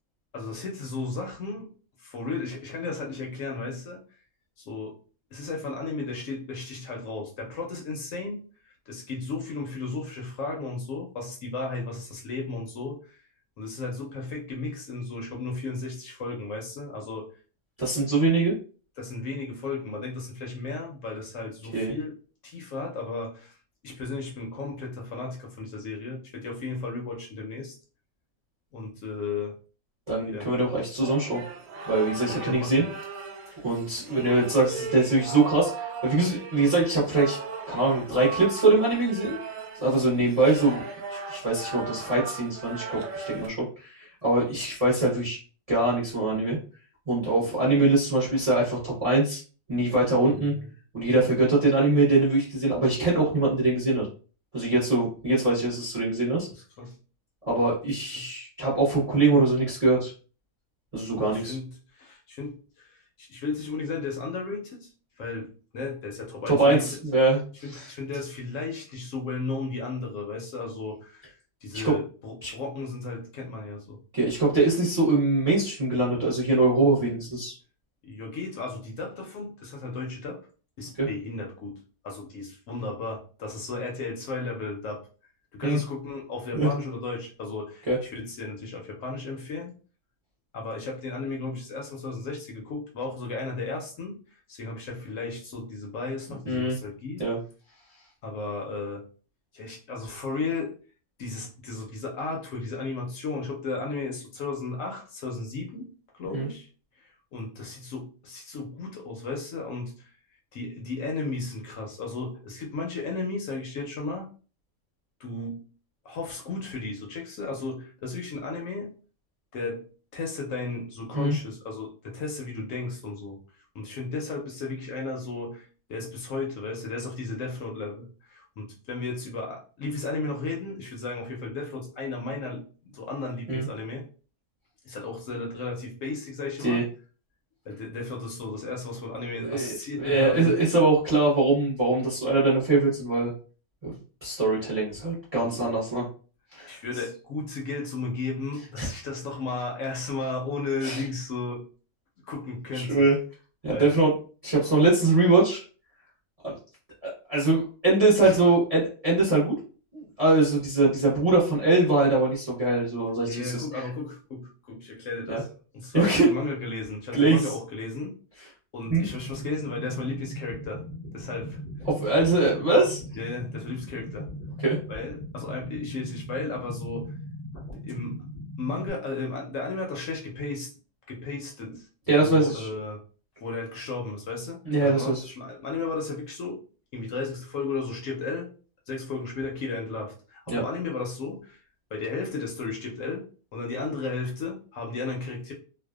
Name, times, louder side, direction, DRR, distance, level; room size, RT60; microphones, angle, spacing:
voice 1, 0.3-1.7 2.0-4.0 4.6-5.0 5.3-8.4 8.9-13.2 13.6-17.3 19.0-22.1 22.4-23.6 23.8-27.7 28.7-29.5 30.2-30.5 32.2-32.9 33.5-33.6 47.4-47.5 50.3-50.7 56.5-57.0 58.1-58.3 61.2-64.9 65.2-67.0 67.6-71.3 71.6-74.0 78.0-80.4 80.8-85.1 85.5-89.7 90.5-94.2 94.5-97.2 98.2-99.1 99.5-100.7 101.2-106.7 107.0-110.1 110.5-114.3 115.2-115.7 116.0-118.9 119.5-123.4 123.7-134.1 134.8-136.8 137.7-140.9 145.4-145.8 146.7-151.7 152.3-153.1 153.7-154.0 154.7-154.8 158.2-158.4 163.3-165.5 165.7-168.1 168.7-170.8 171.1-171.6 173.2-174.3 174.9-177.1 177.7-180.7 181.1-181.9 182.2-183.0 183.4-186.6 186.9-188.5 188.9-191.6 191.9-193.3 193.5-195.5, left 3 dB, 70° left, 0 dB, 0.9 m, -34 dB
voice 2, 17.8-18.5 21.7-21.9 30.1-31.4 31.9-32.8 33.6-37.4 37.7-39.4 39.7-40.8 41.1-45.4 45.7-46.6 47.1-49.4 49.7-50.5 50.9-54.1 54.5-56.5 57.5-60.1 60.9-61.5 66.5-67.4 67.7-67.9 71.7-71.9 72.4-72.5 74.1-77.5 81.0-81.1 85.6-85.8 86.5-86.7 87.9-88.0 96.5-96.8 97.2-97.4 106.3-106.5 121.1-121.4 133.5-133.7 136.6-136.8 139.4-143.3 143.8-143.9 144.2-146.0 146.5-146.7 148.8-148.9 150.8-151.0 152.7-153.2 153.6-154.1 154.4-155.6 156.4-156.5 157.0-159.6 159.9-163.6 165.3-165.4 165.9-166.3 167.1-167.4 168.9-169.0 171.9-173.0 174.6-174.8 182.1-182.7 184.7-185.2 190.5-190.6, right 2 dB, 35° right, -6 dB, 0.6 m, -23 dB
sound 1, 31.0-43.5, right 5 dB, 70° right, 0.9 m, -37 dB
sound 2, 168.9-178.9, equal, 40° left, 0.5 m, -39 dB
2.6 x 2.2 x 2.3 m, 0.38 s
omnidirectional pair, 1.6 m